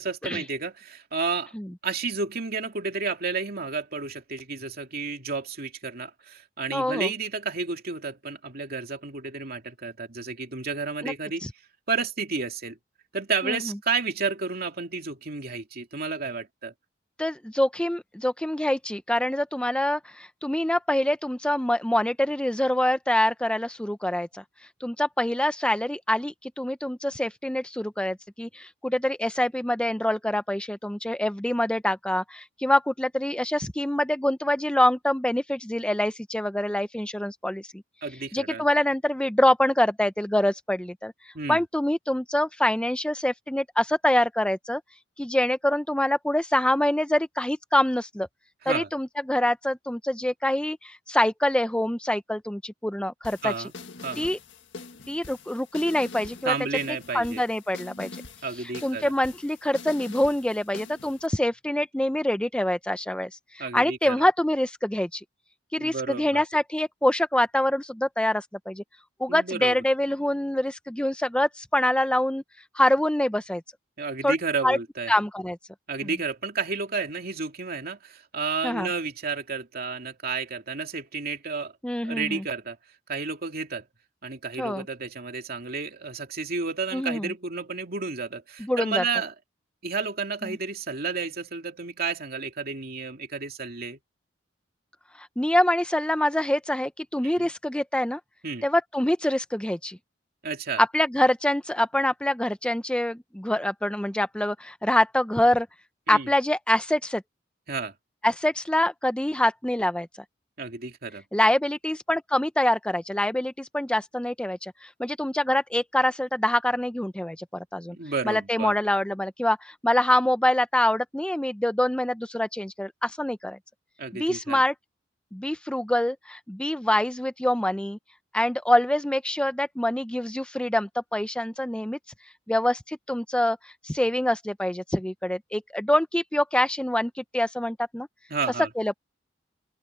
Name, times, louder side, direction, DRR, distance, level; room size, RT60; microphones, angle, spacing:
voice 1, 0.0-1.5 1.8-11.4 11.9-12.8 13.1-16.7 38.0-38.6 41.3-41.6 48.6-48.9 53.4-53.7 54.0-54.3 56.4-57.4 58.4-59.1 63.6-64.3 65.8-66.4 69.3-69.8 74.0-75.1 75.9-81.7 82.0-82.8 83.1-83.8 84.2-89.3 89.8-94.0 97.2-97.5 98.4-98.7 100.4-100.8 106.1-106.3 107.7-107.9 110.6-111.2 117.9-118.7 124.0-124.6 138.3-138.7, right 4 dB, 55° right, 2.6 m, -31 dB
voice 2, 6.7-7.1 11.0-11.1 11.4-11.5 13.4-13.6 17.2-24.4 24.8-37.6 38.3-41.1 41.5-44.8 45.2-48.3 48.7-53.5 54.2-54.4 55.1-56.5 57.1-58.1 58.8-63.3 63.5-65.2 65.7-68.8 69.2-72.4 72.7-73.6 74.2-74.3 74.6-74.8 75.1-75.6 78.6-78.9 81.8-82.4 84.6-84.8 86.9-87.3 88.6-89.0 90.4-90.6 95.2-98.2 98.6-100.0 100.8-105.7 106.1-107.2 108.2-110.1 111.3-118.0 118.2-123.6 124.1-124.7 125.3-128.0 128.3-132.0 132.5-138.1 138.8-139.0, left 1 dB, 5° left, 0.6 m, -25 dB
sound 1, 53.2-61.3, left 4 dB, 85° left, 1.6 m, -44 dB
open air
head